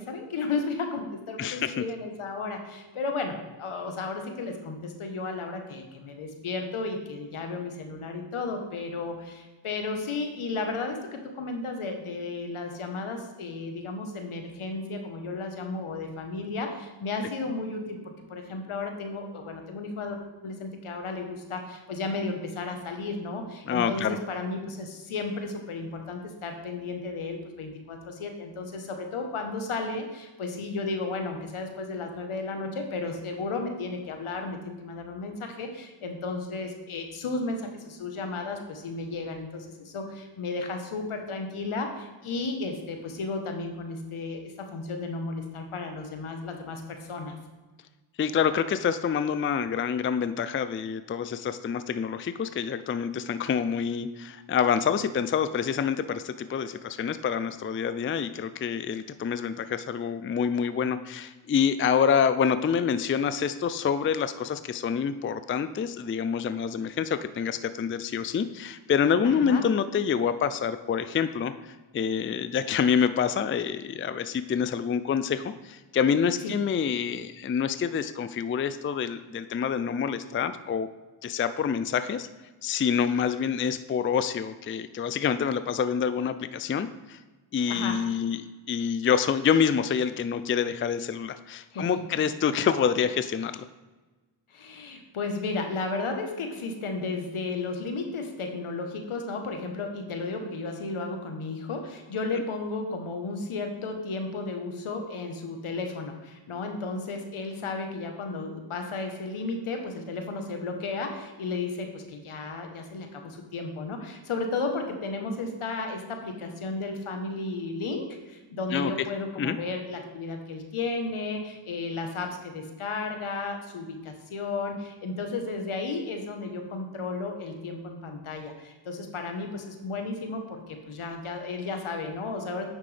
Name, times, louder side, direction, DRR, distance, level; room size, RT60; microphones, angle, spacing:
voice 1, 0.0-18.0 18.3-20.2 20.4-47.3 69.2-69.6 76.4-76.5 87.7-88.0 91.7-91.9 94.5-132.7, left 3 dB, 80° left, 4 dB, 1.2 m, -33 dB
voice 2, 1.4-1.8 23.7-24.2 48.2-80.9 81.2-82.3 82.6-87.2 87.5-93.6 118.7-118.9 119.4-119.6, left 7 dB, 25° left, 12 dB, 0.4 m, -27 dB
9.2 x 5.9 x 3.4 m, 1.2 s
cardioid pair, 55°, 49 cm